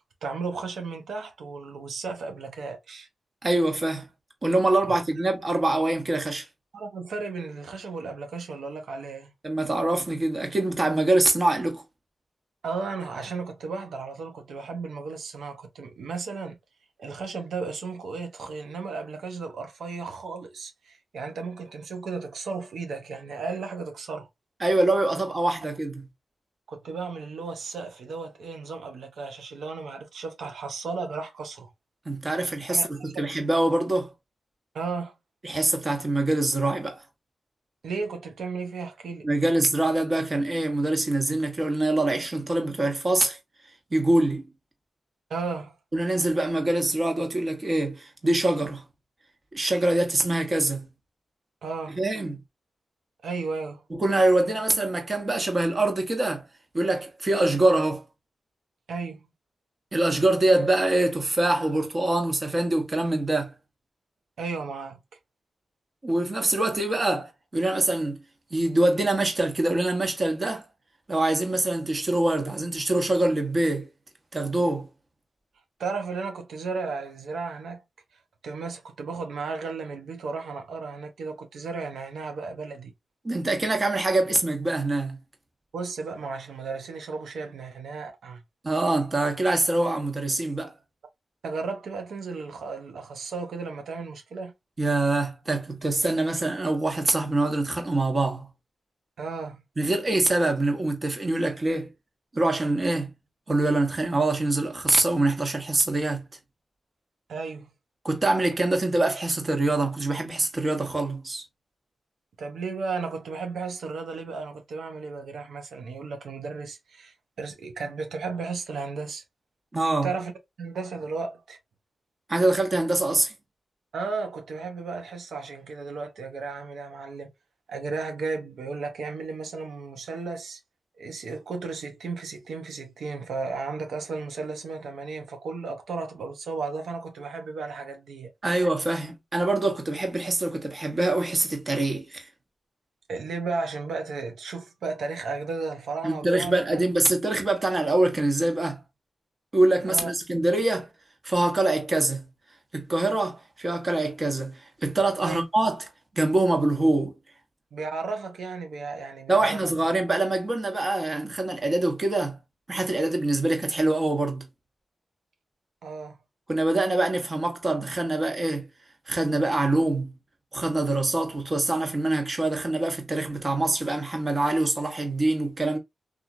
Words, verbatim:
كنت عامله بخشب من تحت وال والسقف أبلكاش. أيوه فاهم، واللي هم الأربع تجناب أربع قوايم كده خشب. تعرف الفرق بين الخشب والأبلكاش والّا أقول لك عليه؟ لمّا تعرّفني كده، أكيد بتاع المجال الصناعي عندكم. آه، أنا عشان أنا كنت باحضر على طول، كنت باحب المجال الصناعي، كنت م مثلًا الخشب ده بيبقى سمكه إيه، تخين، إنما الأبلكاش ده بيبقى رفيّع خالص، يعني أنت ممكن تمسكه كده تكسره في إيدك، يعني أقل حاجة تكسره. أيوه، اللي هو بيبقى طبقة واحدة كده. كنت باعمل اللي هو السقف دوّة إيه، نظام أبلكاش، عشان لو أنا ما عرفتش أفتح الحصّالة أجي رايح كاسره. أنت عارف الحصة اللي كنت باحبها أوي برضه؟ آه. الحصة بتاعة المجال الزراعي بقى. ليه كنت بتعمل إيه فيها احكِ لي؟ مجال الزراعة ده بقى كان إيه، المدرس ينزّلنا كده يقول لنا يالّا العشرين طالب بتوع الفصل ييجوا لي. آه. كنا ننزل بقى مجال الزراعة دوّة يقول لك إيه، دي شجرة، الشجرة ديّة اسمها كذا، آه. فاهم؟ أيوه، أيوه. وكنا يودينا مثلًا مكان بقى شبه الأرض كده، يقول لك في أشجار أهو. أيوه. الأشجار ديّة بقى إيه، تفاح وبرتقان وسفندي والكلام من ده. أيوه معاك. وفي نفس الوقت إيه بقى، يقول لنا مثلًا يودينا مشتل كده، يقول لنا المشتل ده لو عايزين مثلًا تشتروا ورد، عايزين تشتروا شجر للبيت تاخدوه. تعرف اللي أنا كنت زارع الزراعة هناك، كنت ماسك كنت باخد معايا غلة من البيت وأروح أنقّرها هناك كده، كنت زارع نعناع بقى بلدي. ده أنت أكنك عامل حاجة باسمك بقى هناك. بُص بقى، ما هو عشان المدرسين يشربوا شاي بنعناع. آه، أنت كده عايز تروق على المدرسين بقى. أنت جرّبت بقى تنزل للخ للأخصائي وكده لمّا تعمل مشكلة؟ ياه! ده كنت استنى مثلًا أنا وواحد صاحبي نقعد نتخانقوا مع بعض آه. من غير أي سبب، نبقوا متفقين يقول لك ليه؟ يقولوا عشان إيه؟ أقول له يالّا نتخانق مع بعض عشان ننزل الأخصائي وما نحضرش الحصة ديّة. أيوه. كنت أعمل الكلام دوّة إمتى بقى في حصة الرياضة، ما كنتش باحب حصة الرياضة خالص. طب ليه بقى؟ أنا كنت باحب حصة الرياضة ليه بقى؟ أنا كنت باعمل إيه، باجي رايح مثلًا يقول لك المدرس ارس كانت كنت باحب حصة الهندسة. آه، تعرف إن الهندسة دلوقتي أنا دخلت هندسة أصلًا. آه، كنت باحب بقى الحصة عشان كده، دلوقتي أجي رايح أعمل إيه يا معلم، أجي رايح جايب يقول لك اعمل لي مثلًا مثلث س قطره ستين في ستين في ستين، فعندك أصلًا المثلث مية وتمانين، فكل أقطارها هتبقى بتساوي بعضها، فأنا كنت باحب بقى الحاجات ديّة. أيوه فاهم، أنا برضه كنت باحب الحصة اللي كنت باحبها أوي حصة التاريخ. ليه بقى؟ عشان بقى ت تشوف بقى تاريخ أجداد الفراعنة التاريخ بقى وكده. القديم، بس التاريخ بقى بتاعنا الأول كان إزاي بقى؟ يقول لك مثلًا آه. اسكندرية فيها قلعة كذا، القاهرة فيها قلعة كذا، التلات أيوه. أهرامات جنبهم أبو الهول. بيعرّفك يعني بي يعني ده واحنا بيعرّفك. صغيرين بقى، لما كبرنا بقى يعني خدنا الإعدادي وكده، مرحلة الإعدادي بالنسبة لي كانت حلوة أوي برضه. آه. كنا بدأنا بقى نفهم أكتر، دخلنا بقى إيه، خدنا بقى علوم وخدنا دراسات وتوسعنا في المنهج شوية، دخلنا بقى في التاريخ بتاع مصر بقى محمد علي وصلاح الدين والكلام.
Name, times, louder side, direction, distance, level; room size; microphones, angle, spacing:
voice 1, 0.2-3.1 5.2-5.3 6.7-9.3 12.6-16.6 17.0-24.3 26.7-31.7 32.7-32.9 34.7-35.1 37.8-39.3 45.3-45.7 51.6-52.0 53.2-53.8 58.9-59.2 64.4-65.0 75.8-77.8 78.4-82.9 85.7-88.4 91.4-94.5 99.2-99.6 107.3-107.7 112.4-119.2 120.0-120.3 120.6-121.6 123.9-127.3 127.7-130.6 131.0-138.3 143.1-146.8 149.9-150.1 155.2-155.4 157.7-159.7 165.8-166.2, right 4 dB, 85° right, 0.6 m, -34 dB
voice 2, 3.4-4.1 4.4-6.5 9.4-11.8 24.6-26.1 32.0-34.1 35.4-37.0 39.2-43.4 43.9-44.5 45.9-48.8 49.5-50.9 52.0-52.4 53.9-56.4 56.7-58.0 59.9-63.5 66.0-68.2 68.5-70.7 71.1-73.9 74.3-74.9 83.2-85.2 88.6-90.7 94.8-98.5 99.8-101.9 102.3-103.1 103.5-106.2 108.0-111.4 119.7-120.1 122.3-123.3 138.4-142.3 146.0-148.8 149.5-150.9 151.2-152.3 152.7-155.9 156.2-157.1 159.3-162.4 162.7-164.5 166.5-168.7 169.1-170.1 170.5-175.8, right 2 dB, 40° right, 1.0 m, -24 dB
2.9 x 2.4 x 2.5 m
cardioid pair, 50°, 0 cm